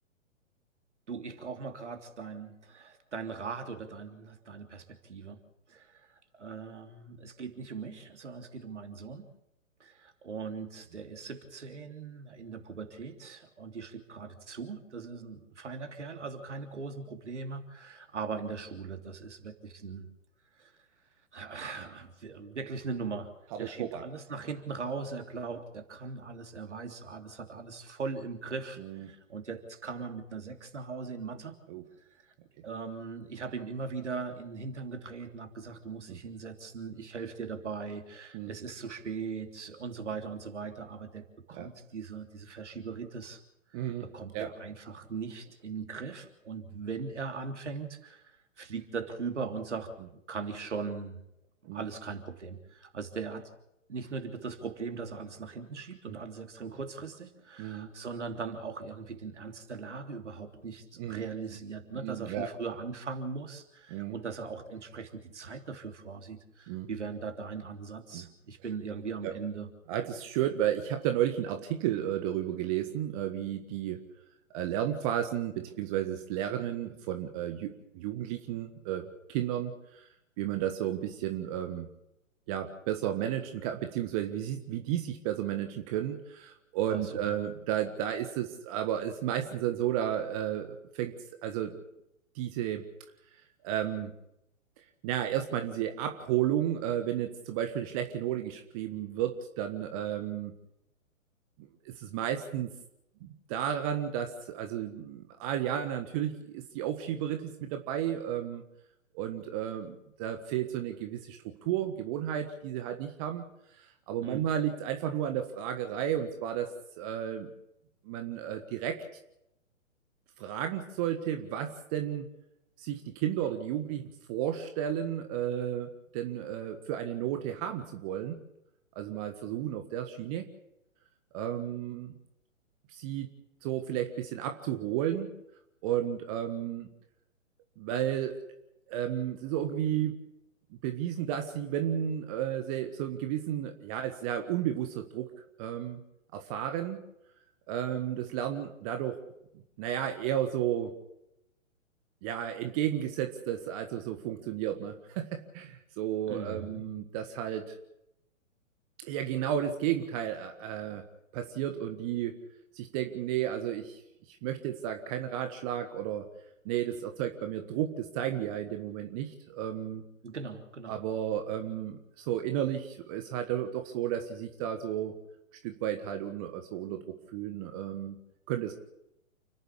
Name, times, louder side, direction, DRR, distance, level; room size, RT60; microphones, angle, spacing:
voice 1, 1.1-5.4 5.7-9.3 9.8-20.1 20.6-20.7 21.3-23.3 23.6-31.6 32.6-43.4 43.7-51.2 51.7-53.4 53.9-69.7 86.9-87.4 114.2-114.5 156.3-156.8 170.2-171.0, right 5 dB, 60° right, 5 dB, 3.4 m, -40 dB
voice 2, 23.5-24.0 28.8-29.1 31.7-31.8 36.1-36.2 38.3-38.5 41.5-41.7 43.7-44.0 44.3-44.5 51.6-51.8 56.1-56.2 57.6-57.9 61.0-61.2 62.0-62.5 63.9-64.2 66.7-66.9 68.1-68.3 69.2-69.3 69.9-74.0 74.5-80.1 80.4-81.9 82.5-91.1 91.4-91.7 92.3-92.8 93.6-94.1 95.0-100.5 101.8-102.7 103.2-108.6 109.1-113.5 113.8-117.5 118.0-119.0 120.4-122.3 122.8-128.4 128.9-130.5 131.3-132.2 132.9-133.3 133.6-135.3 135.8-136.9 137.8-138.4 138.9-140.2 140.8-145.3 145.6-146.0 146.3-147.0 147.7-149.2 149.8-150.9 152.2-157.7 159.0-161.0 161.3-162.4 162.7-164.0 164.3-166.3 166.6-170.0 170.9-175.1 175.6-178.2 178.5-178.7, right 11 dB, 25° right, 6 dB, 1.6 m, -33 dB
29.5 x 11.0 x 8.5 m, 0.83 s
figure-of-eight pair, 125°, 39 cm